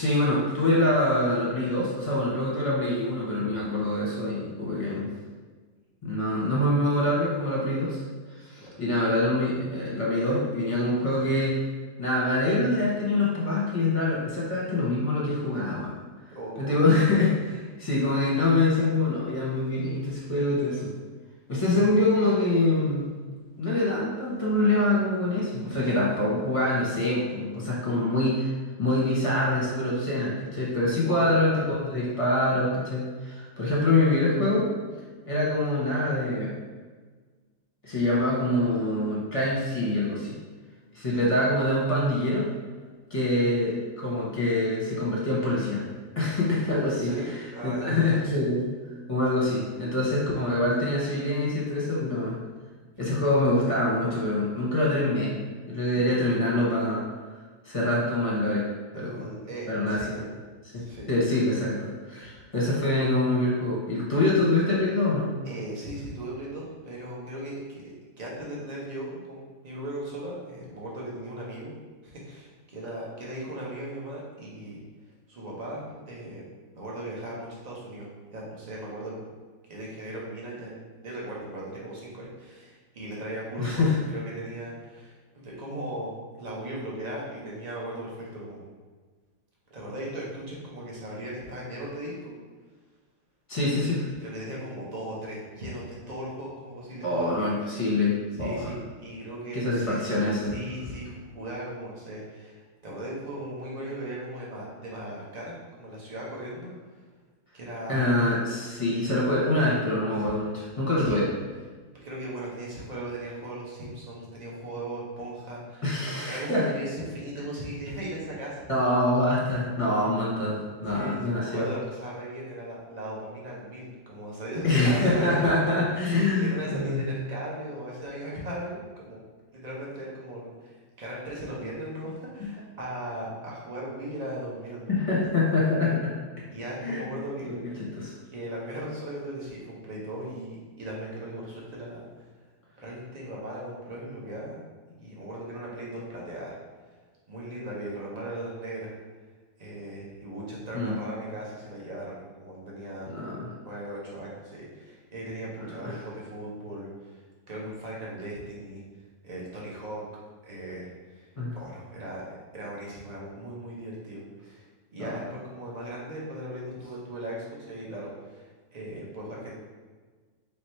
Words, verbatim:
Sí, bueno, tuve la, la Play dos, o sea, bueno, luego tuve la Play uno, pero ni me acuerdo de eso y como que no, no fue muy memorable como la Play dos. Y nada, la, verdad, muy- eh, la Play dos venía con un juego que, nada, me alegro de haber tenido unos papás que les daban exactamente lo mismo a lo que jugaba. Yo Oh, digo, sí, como que no me decían como, no, ya es muy viejito ese juego y todo eso. O sea, según yo como que mm, no le dan tanto problema como con eso. O sea, que tampoco jugaba, no sé, cosas como muy, muy bizarras, súper obscenas, ¿cachai? Pero sí jugaba de repente juegos de disparos, ¿cachai? Por ejemplo, mi primer juego era como nada de... Se llamaba como Crime City, algo así. Se trataba como de un pandillero que como que se convertía en policía. Algo así. ¿sí? Ah, Sí. Como algo así. Entonces, como que igual tenía su inicio y todo eso, pero ese juego me gustaba mucho, pero nunca lo terminé. Yo creo que debería terminarlo para cerrar como el level, pero, el pero nada, sí. epicentro. Sí, Sí. Eh, sí, exacto. Ese fue como mi primer juego. ¿Y el tuyo? ¿Tú tuviste Play dos, no? Eh, sí, sí, tuve Play dos, pero creo que, que, que antes de tener yo como mi propia consola, eh, me acuerdo que tenía un amigo que era, que era hijo de un amigo de mi mamá y su papá, eh, me acuerdo que viajaba mucho a Estados Unidos. Ya, no sé, me acuerdo que era ingeniero en minas, ya ni recuerdo, pero tenía como cinco años y le traía puras cosas y creo que tenía, ve como la Wii bloqueada y tenía, me acuerdo perfecto, como, ¿te acordás de estos estuches como que se abrían y estaban llenos de discos? Sí, sí, sí. Creo que tenía como dos o tres llenos de todos los juegos como posibles de Oh, no, Wii. imposible. Sí, Oh, sí, y creo qué que satisfacción esa. sí, sí, ju- jugaba como, no sé, ¿te acordás de un juego como muy bonito que había como de, Ma- de Madagascar, como la ciudad corriendo? Que era, Ah, sí, se lo jugué una vez, pero no me acuerdo mucho. Nunca lo sí, tuve. creo que bueno, tenía ese juego, tenía el juego de los Simpsons, tenía un juego de Bob Esponja, era como un universo infinito de posibilidades en esa casa. No, basta. No, un montón. No, Sí, sí, me acuerdo demasiado. lo pasaba re bien, era la, la dopamina al mil, como salir de tu casa y, y en una de esas ni tener cable o a veces había cable, como literalmente ver como el Canal trece los viernes nomás, a, a jugar Wii era lo mío. Y ya después me acuerdo que, Qué chistoso. que la primera consola que tuve sí fue un Play dos y, y también creo que por suerte la, probablemente mi papá la compró desbloqueada y me acuerdo que era una Play dos plateada, muy linda, que lo normal eran las negras. Eh, y mucho entraron a Mm, robar a mi casa y se la llevaron, como cuando tenía no. nueve ocho años, sí. Y ahí tenía, pucha, varios juegos de fútbol, creo que un Final Destiny, el Tony Hawk, eh, Ah, oh, no, era, era buenísimo, era muy, muy divertido. Y ya no. después, como de más grande, después de la Play dos tuve, tuve la Xbox y ahí, claro, eh, puedo jugar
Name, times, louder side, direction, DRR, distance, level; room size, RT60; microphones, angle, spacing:
voice 1, 0.0-5.1 6.0-8.0 8.4-11.6 12.0-15.9 16.6-20.9 21.5-23.1 23.6-28.5 28.8-34.7 35.3-36.5 37.8-40.4 40.9-42.5 43.1-45.8 46.2-47.1 47.6-48.7 49.1-52.4 53.0-55.4 55.7-57.0 57.6-58.7 58.9-59.3 59.7-60.1 60.7-60.8 61.1-65.3 83.6-83.9 93.5-94.0 97.0-98.6 99.5-100.5 107.9-111.3 115.8-116.7 118.7-121.7 124.6-127.0 132.4-132.5 134.9-136.1 136.8-137.1 137.4-138.1 150.7-151.0 153.1-153.5 155.6-155.9 161.4-161.5 165.0-165.2, left 2 dB, 25° left, -5 dB, 1.0 m, -25 dB
voice 2, 16.3-16.9 31.0-31.4 47.0-48.1 58.9-60.3 60.7-61.1 65.4-71.7 72.0-74.8 75.3-76.4 76.8-79.2 79.7-80.8 81.0-86.1 86.4-88.6 89.7-92.3 94.2-97.5 98.3-100.0 100.4-106.7 107.5-108.1 110.2-110.3 111.0-111.3 111.9-115.9 116.2-118.7 120.9-125.5 126.4-129.2 129.5-134.9 136.5-137.8 138.3-142.3 142.8-146.6 147.3-148.9 149.6-153.1 153.6-157.2 157.5-158.8 159.2-160.0 160.4-164.6 164.9-169.5, right 1 dB, 35° right, -4 dB, 1.0 m, -38 dB
3.5 x 3.0 x 4.4 m, 1.4 s
omnidirectional pair, 1.4 m